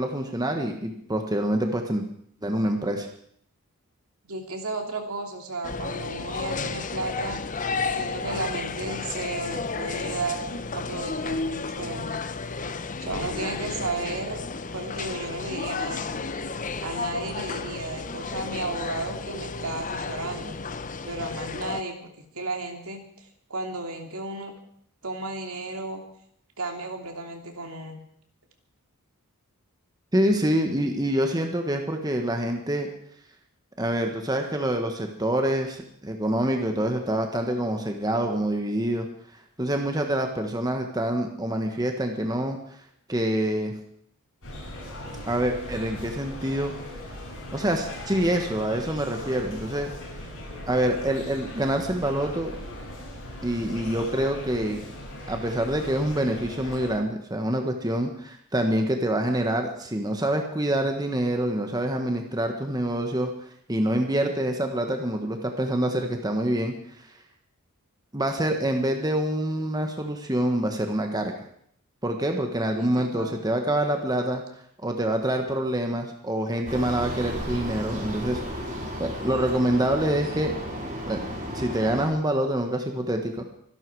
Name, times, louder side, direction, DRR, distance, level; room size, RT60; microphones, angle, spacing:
voice 1, 0.0-2.1 2.4-3.1 30.1-32.9 33.8-39.1 39.6-42.6 43.1-43.7 45.3-46.7 47.5-49.9 50.7-52.5 53.4-54.8 55.3-63.3 63.7-67.1 68.1-71.3 72.0-74.4 74.8-78.7 79.0-80.6 81.1-81.2 81.5-83.5, right 1 dB, 15° right, 4 dB, 1.5 m, -26 dB
voice 2, 4.2-7.5 7.9-10.5 10.7-12.2 13.0-14.4 14.7-16.2 16.8-20.6 21.0-24.5 25.0-26.0 26.6-28.0 72.7-73.4, right 2 dB, 70° right, 3 dB, 2.9 m, -34 dB
sound 1, 5.6-21.8, left 4 dB, 35° left, 0.8 m, -32 dB
sound 2, 44.4-56.9, left 1 dB, 60° left, 7.5 m, -39 dB
sound 3, 76.7-82.1, equal, 35° right, 4.9 m, -34 dB
24.5 x 11.5 x 4.9 m, 0.67 s
head